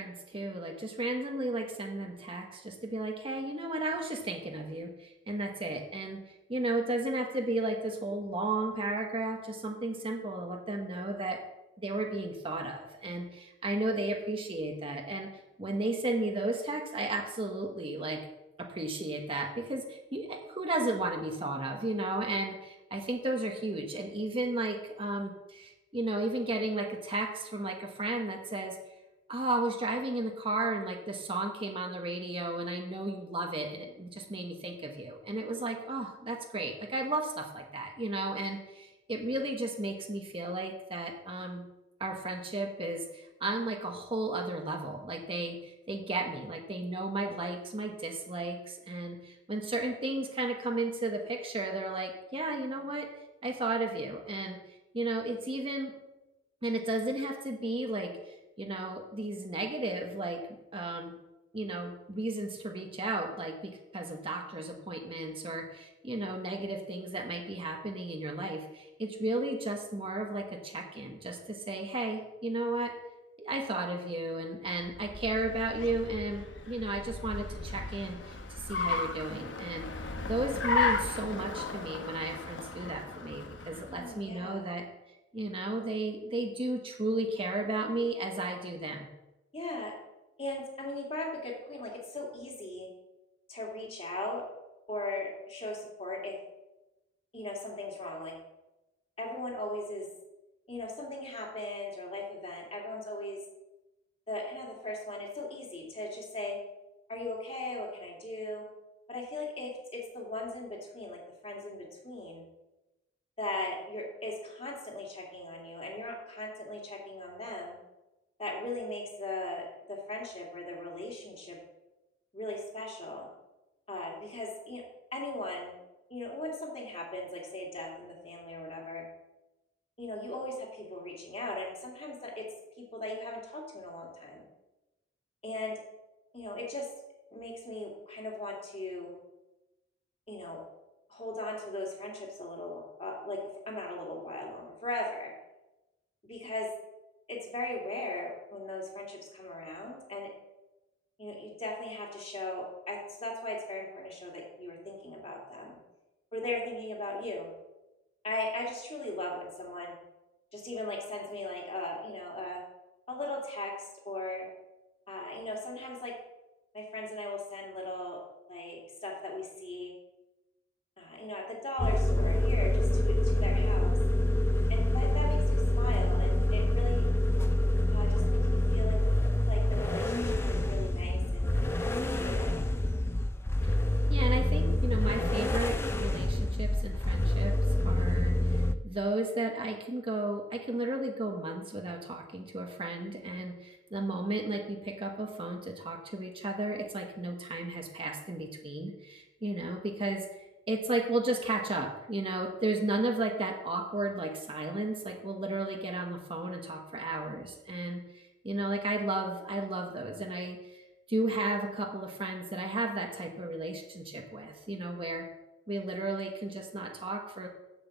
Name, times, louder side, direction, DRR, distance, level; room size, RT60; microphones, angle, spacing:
voice 1, 0.0-11.4 11.8-15.3 15.6-18.2 18.6-28.8 29.3-41.7 42.0-53.1 53.4-54.6 54.9-55.9 56.6-60.5 60.7-61.2 61.5-73.0 73.4-84.8 85.3-89.1 184.1-210.8 211.1-215.3 215.7-217.5, right 2 dB, 30° right, 3 dB, 1.0 m, -34 dB
Car, 74.8-84.3, left 3 dB, 90° left, 1.0 m, -35 dB
voice 2, 84.0-84.8 89.5-89.9 90.4-92.9 93.5-94.5 94.9-96.3 97.3-98.3 99.2-100.1 100.7-103.4 104.3-106.6 107.1-108.6 109.1-112.4 113.4-117.8 118.4-121.6 122.3-123.3 123.9-124.8 125.1-125.8 126.1-129.0 130.0-132.4 132.8-134.4 135.4-135.8 136.3-136.9 137.3-139.1 140.3-140.6 141.1-143.4 143.7-145.3 146.2-146.7 147.3-150.3 151.2-155.8 156.3-157.5 158.2-159.9 160.5-162.6 163.1-164.5 165.1-166.1 166.7-168.2 168.5-169.9 171.0-173.9 174.7-177.1 177.9-179.0 179.5-181.6 182.2-182.6, left 2 dB, 35° left, -1 dB, 2.5 m, -38 dB
sound 1, 171.8-188.7, left 1 dB, 15° left, 0.4 m, -27 dB
7.5 x 7.3 x 7.2 m, 0.98 s
head